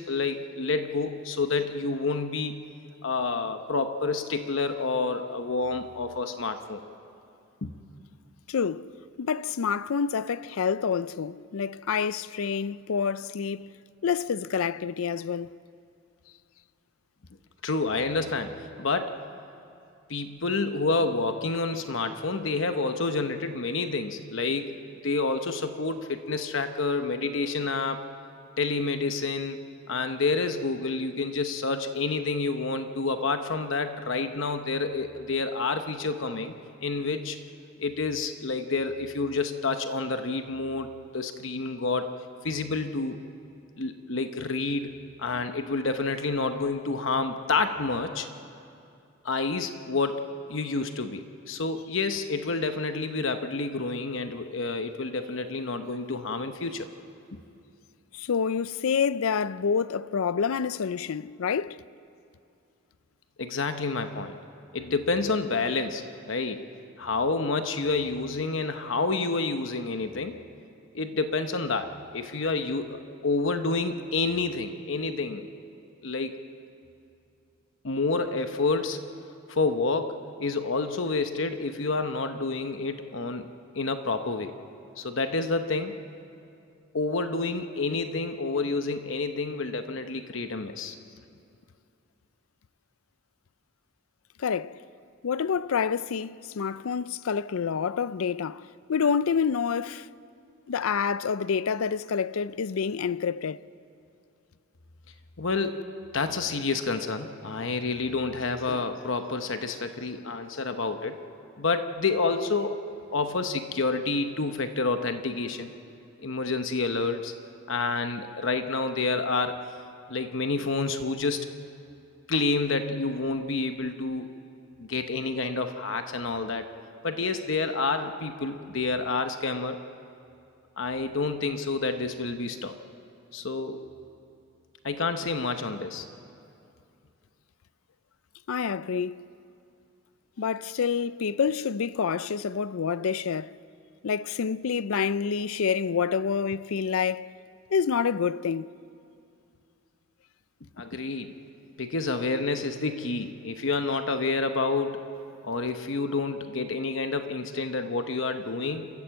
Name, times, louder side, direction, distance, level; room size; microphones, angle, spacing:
voice 1, 0.0-2.6 3.0-6.8 7.6-7.7 17.6-19.2 20.1-24.8 25.0-28.0 28.6-29.6 29.9-36.5 36.8-37.4 37.8-42.1 42.4-43.2 43.8-44.9 45.2-48.3 49.2-56.9 57.3-57.4 63.4-64.4 64.7-66.6 67.0-70.4 70.9-75.5 76.0-76.3 77.8-79.0 79.5-84.5 85.0-86.0 86.9-91.0 105.4-105.8 106.1-111.2 111.6-112.8 113.1-115.7 116.2-117.3 117.7-119.6 120.1-121.5 122.3-124.3 124.8-126.7 127.0-129.8 130.8-132.7 133.3-133.8 134.8-136.1 150.8-151.4 151.8-155.0 155.4-158.9, left 3 dB, 65° left, 0.9 m, -29 dB
voice 2, 8.5-8.9 9.2-13.7 14.0-15.6 58.2-61.8 94.4-94.8 95.2-100.1 100.7-103.6 138.5-139.2 140.4-143.6 144.0-147.3 147.7-148.7, left 6 dB, 85° left, 0.5 m, -27 dB
29.5 x 14.0 x 7.6 m
head